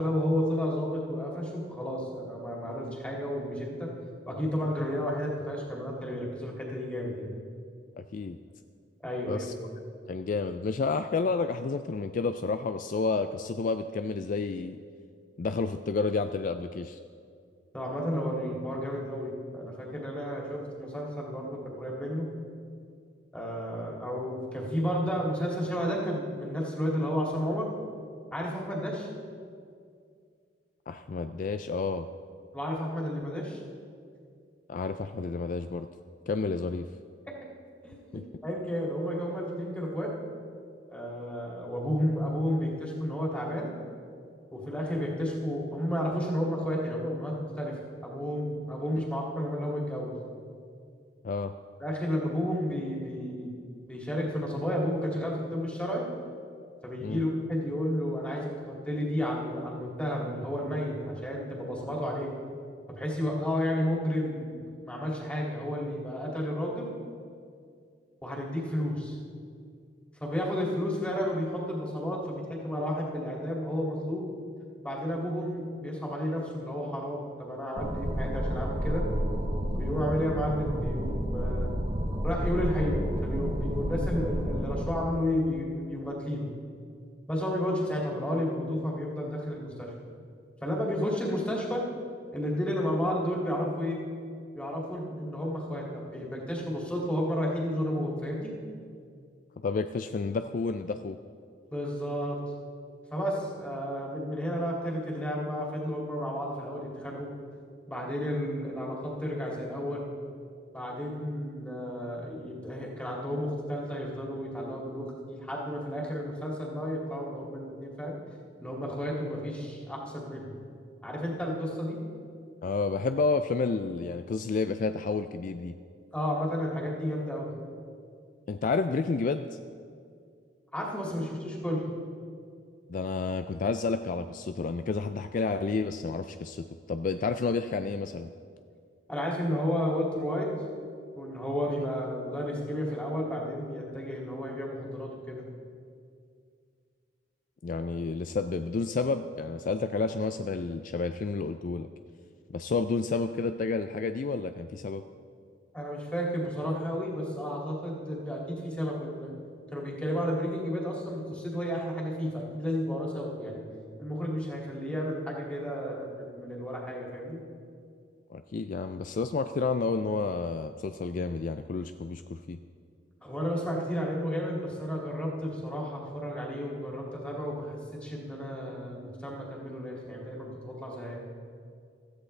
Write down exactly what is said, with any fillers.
لو هو طلع ظابط وقفشه خلاص انا ما ما عملتش حاجه ومش انت. واكيد طبعا جماهير واحده انت بتاعش كاميرات كانوا بيركزوا في الحته دي جامد يعني. اكيد. ايوه بس ايوه. كان جامد. مش هحكي لك احداث اكتر من كده بصراحه، بس هو قصته بقى بتكمل ازاي دخلوا في التجاره دي عن طريق الابلكيشن. طبعا عامة هو الحوار جامد قوي. انا فاكر ان انا شفت مسلسل برضه كان قريب منه، آه، او كان في برضه مسلسل شبه ده كان من نفس الواد اللي هو عصام عمر. عارف احمد داش؟ احمد داش، اه. وعارف احمد اللي ما داش؟ عارف احمد اللي ما داش برضه. كمل يا ظريف. ايا كان هما هما الاثنين كانوا اخوات، آه، وابوهم ابوهم بيكتشفوا ان هو تعبان. وفي الاخر بيكتشفوا هم ما يعرفوش ان هم اخوات، يعني هم امهات مختلفه. ابوهم ابوهم مش معاهم ان هو متجوز. اه. في الاخر لما ابوهم بي بي بيشارك في نصبايا، ابوهم كان شغال في الطب الشرعي. فبيجي له واحد يقول له انا عايزك تحط لي دي على على المتهم اللي هو الميت عشان تبقى بصمته عليه، فبحيث يوقعه يعني مجرم ما عملش حاجه، هو اللي يبقى قتل الراجل وهنديك فلوس. فبياخد الفلوس فعلا وبيحط النصابات، فبيتحكم على واحد بالاعدام وهو مظلوم. بعدين ابوهم بيصعب عليه نفسه اللي هو حرام، طب انا عملت ايه في حياتي عشان اعمل كده؟ فبيقوم عامل ايه يا معلم؟ بيقوم آه، راح يقول الحقيقه. فبيقوم بيقول الناس اللي اللي رشوه عملوا ايه؟ بي- بيقوم قاتلينه. بس هو ما بيقعدش ساعتها بالعالي بيموتوه، فبيفضل داخل المستشفى. فلما بيخش المستشفى الاثنين اللي مع بعض دول بيعرفوا ايه؟ بيعرفوا ان هم اخوات. بي- بيكتشفوا بالصدفه وهم رايحين يزوروا ابوهم، فاهمني؟ طب يكتشف ان ده اخوه ان ده اخوه. بالظبط. فبس آه، من من هنا بقى ابتدت اللعبة بقى. فضلوا هما مع بعض في الأول يتخانقوا، بعدين ال- العلاقات ترجع زي الأول. بعدين آه، يبقى كان عندهم أخت تالتة يفضلوا يتعلقوا بالأخت دي لحد ما في الآخر المسلسل بقى يطلعوا إن هما الاتنين فاهم إن هما إخوات ومفيش أحسن منهم. عارف أنت القصة دي؟ اه، بحب اوي افلام ال... يعني القصص اللي يبقى فيها تحول كبير دي. اه مثلا الحاجات دي جامدة أوي. انت عارف بريكنج باد؟ عارفه بس ما شفتوش كله. ده انا كنت عايز اسالك على قصته لان كذا حد حكى لي عليه بس ما اعرفش قصته. طب انت عارف ان هو بيحكي عن ايه مثلا؟ أنا عارف إن هو والتر وايت، وإن هو بيبقى مدرس كيمياء في الأول، بعدين بيتجه إن هو يبيع مخدرات وكده. يعني لسبب بدون سبب؟ يعني سالتك عليه عشان هو شبه ال- شبه الفيلم اللي قلته لك، بس هو بدون سبب كده اتجه للحاجه دي ولا كان في سبب؟ انا مش فاكر بصراحه قوي، بس اعتقد إن اكيد في سبب. إن كانوا بيتكلموا على بريكنج باد اصلا قصته هي احلى حاجه فيه، فاكيد لازم يبقى وراه سبب يعني. المخرج مش هيخليه يعمل حاجه كده من من الورا حاجه، فاهمني؟ اكيد يعني، بس بسمع كتير عنه قوي ان هو مسلسل جامد يعني كل اللي بيشكر بيشكر فيه. هو انا بسمع كتير على انه جامد، بس انا جربت بصراحه اتفرج عليه وجربت اتابعه وما حسيتش ان انا مهتم اكمله للاخر، يعني دايما كنت بطلع زهقان.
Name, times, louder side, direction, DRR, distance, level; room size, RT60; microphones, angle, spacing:
voice 1, 0.0-3.9 4.3-7.3 9.0-9.5 17.7-22.3 23.3-27.7 28.3-29.1 32.5-33.6 37.3-37.4 37.8-40.1 40.9-43.7 44.5-47.8 48.0-50.1 51.8-53.5 53.9-56.0 56.8-62.3 62.9-66.9 68.2-69.2 70.2-74.3 74.8-79.0 79.7-81.7 82.2-86.5 87.3-89.9 90.6-91.8 92.3-94.0 94.5-98.5 101.7-102.4 103.1-107.3 107.9-110.1 110.7-118.2 118.6-120.5 121.0-122.0 126.1-127.5 130.7-131.8 139.1-140.5 141.2-145.4 155.7-159.3 159.7-163.6 164.0-167.4 173.2-181.2, equal, 5° left, -3 dB, 2.4 m, -32 dB
voice 2, 8.0-8.4 9.3-9.5 10.1-14.8 15.4-17.0 30.9-32.1 34.7-35.9 36.3-36.9 38.1-38.2 51.2-51.5 57.0-57.2 99.6-101.2 122.6-125.7 128.5-129.5 132.9-138.3 147.6-151.9 152.5-155.0 168.3-172.6, left 4 dB, 45° left, 9 dB, 0.3 m, -30 dB
sound 1, 77.8-84.9, equal, 35° right, 1.2 m, -30 dB
16.0 x 13.5 x 3.3 m, 2.2 s
head